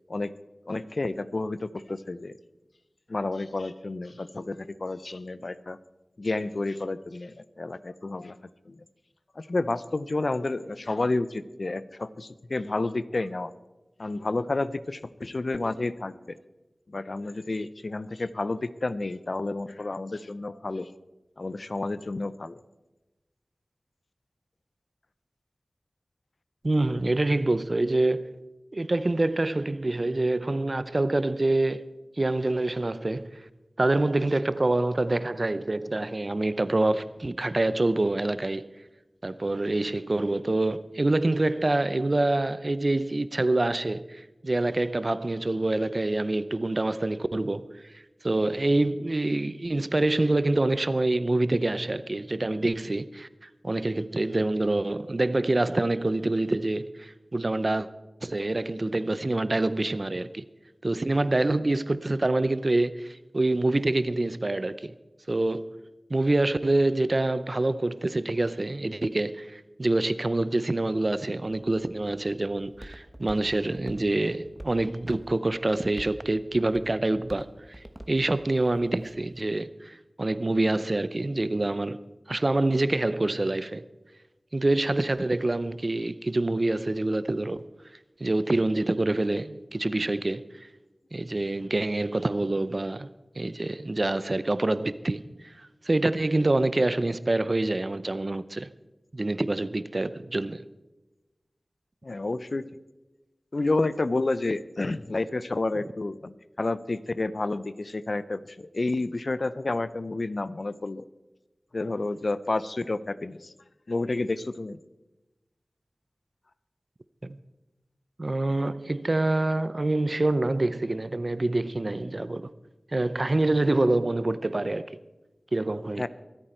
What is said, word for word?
অনেক অনেককে এটা প্রভাবিত করতেছে যে মারামারি করার জন্যে বা ঝগড়াঝাটি করার জন্যে বা একটা গ্যাং তৈরি করার জন্যে, একটা এলাকায় প্রভাব রাখার জন্যে। আসলে বাস্তব জীবনে আমাদের আ সবারই উচিত যে এক সবকিছু থেকে ভালো দিকটাই নেওয়া। কারণ ভালো খারাপ দিক তো সবকিছুর মাঝেই থাকবে। বাট আমরা যদি সেখান থেকে ভালো দিকটা নেই তাহলে মনে করো আমাদের জন্যও ভালো, আমাদের সমাজের জন্যও ভালো। হুম, হুম, এটা ঠিক বলছো। এই যে এটা কিন্তু একটা সঠিক বিষয় যে এখন আজকালকার যে ইয়াং জেনারেশন আছে তাদের মধ্যে কিন্তু একটা প্রবণতা দেখা যায় যে একটা হ্যাঁ আমি একটা প্রভাব খাটাইয়া চলবো এলাকায়, তারপর এই সেই করব তো। এগুলা কিন্তু একটা এগুলা এই যে ইচ্ছাগুলো আসে যে এলাকায় একটা ভাব নিয়ে চলবো, এলাকায় আমি একটু গুন্ডা মাস্তানি করব, তো এই ইন্সপিরেশন গুলো কিন্তু অনেক সময় মুভি থেকে আসে আর কি, যেটা আমি দেখছি অনেকের ক্ষেত্রে। যেমন ধরো দেখবা কি রাস্তায় অনেক গলিতে গলিতে যে গুন্ডা মান্ডা আছে এরা কিন্তু দেখবা সিনেমার ডায়লগ বেশি মারে আর কি। তো সিনেমার ডায়লগ ইউজ করতেছে তার মানে কিন্তু এ ওই মুভি থেকে কিন্তু ইন্সপায়ার্ড আর কি। তো মুভি আসলে যেটা ভালো করতেছে ঠিক আছে এদিকে, যেগুলো শিক্ষামূলক যে সিনেমাগুলো আছে, অনেকগুলো সিনেমা আছে যেমন মানুষের যে অনেক দুঃখ কষ্ট আছে এইসবকে কিভাবে কাটাই উঠবা এইসব নিয়েও আমি দেখছি যে অনেক মুভি আছে আর কি, যেগুলো আমার আসলে আমার নিজেকে হেল্প করছে লাইফে। কিন্তু এর সাথে সাথে দেখলাম কি কিছু মুভি আছে যেগুলাতে ধরো যে অতিরঞ্জিত করে ফেলে কিছু বিষয়কে, এই যে গ্যাং এর কথা বলো বা এই যে যা আছে আর কি অপরাধ ভিত্তি। তো এটা থেকে কিন্তু অনেকে আসলে ইন্সপায়ার হয়ে যায় আমার যা মনে হচ্ছে, যে নেতিবাচক দিক দেখার জন্য। হ্যাঁ, অবশ্যই ঠিক। তুমি যখন একটা বললা যে লাইফের সবার একটু মানে খারাপ দিক থেকে ভালো দিকে শেখার একটা বিষয়, এই বিষয়টা থেকে আমার একটা মুভির নাম মনে পড়লো, যে ধরো দ্য পার্সুইট অফ হ্যাপিনেস। মুভিটা কি দেখছো তুমি? আহ এটা আমি শিওর না দেখছি কিনা, এটা মেবি দেখি নাই যা বলো। আহ, কাহিনীটা যদি বলো মনে পড়তে পারে আর কি, কিরকম হয়। হ্যাঁ,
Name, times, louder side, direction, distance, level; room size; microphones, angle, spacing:
voice 1, 0.6-2.4 3.1-5.8 6.2-8.4 8.7-8.8 9.4-13.5 14.0-16.4 16.9-20.9 21.4-22.6 102.0-102.6 103.5-111.1 111.7-113.5 113.9-114.8 126.0-126.1, left 2 dB, 65° left, 0.5 m, -30 dB
voice 2, 26.6-28.3 28.7-31.9 32.2-33.5 33.8-38.7 39.2-47.7 48.2-53.3 53.6-57.9 58.2-60.4 60.8-64.9 65.3-65.7 66.1-83.8 84.5-87.6 88.2-90.7 91.1-93.1 93.4-98.7 99.1-100.6 117.2-117.4 118.2-122.5 122.9-125.0 125.5-126.1, right 2 dB, 45° right, 0.6 m, -26 dB
Walk footsteps, 71.4-79.4, right 1 dB, 15° right, 1.3 m, -48 dB
24.0 x 9.0 x 4.4 m
wide cardioid pair, 60°, 0 cm